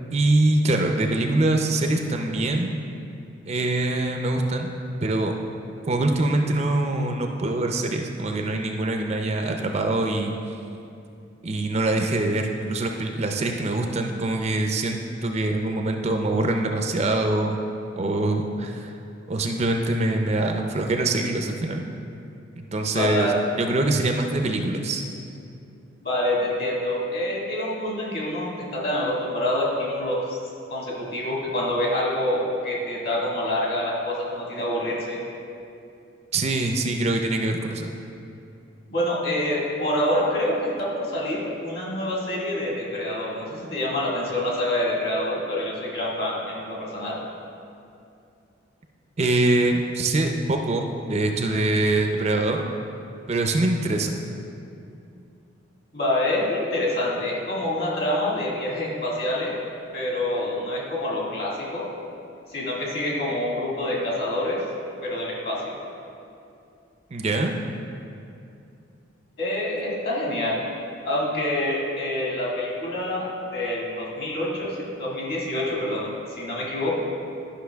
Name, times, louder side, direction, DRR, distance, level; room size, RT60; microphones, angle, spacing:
voice 1, 0.1-2.7 3.5-4.7 5.0-5.3 5.9-10.3 11.4-17.6 18.0-18.9 19.3-21.8 22.6-25.0 36.3-37.9 49.2-52.6 53.3-54.2 67.1-67.5, right 2 dB, 35° right, 3 dB, 0.4 m, -24 dB
voice 2, 22.9-23.4 26.0-30.4 30.7-35.2 38.9-47.2 55.9-59.5 59.9-61.9 62.5-64.6 65.0-65.8 69.4-70.6 71.0-77.0, left 1 dB, 50° left, -4 dB, 1.8 m, -26 dB
11.5 x 5.6 x 3.4 m, 2.6 s
head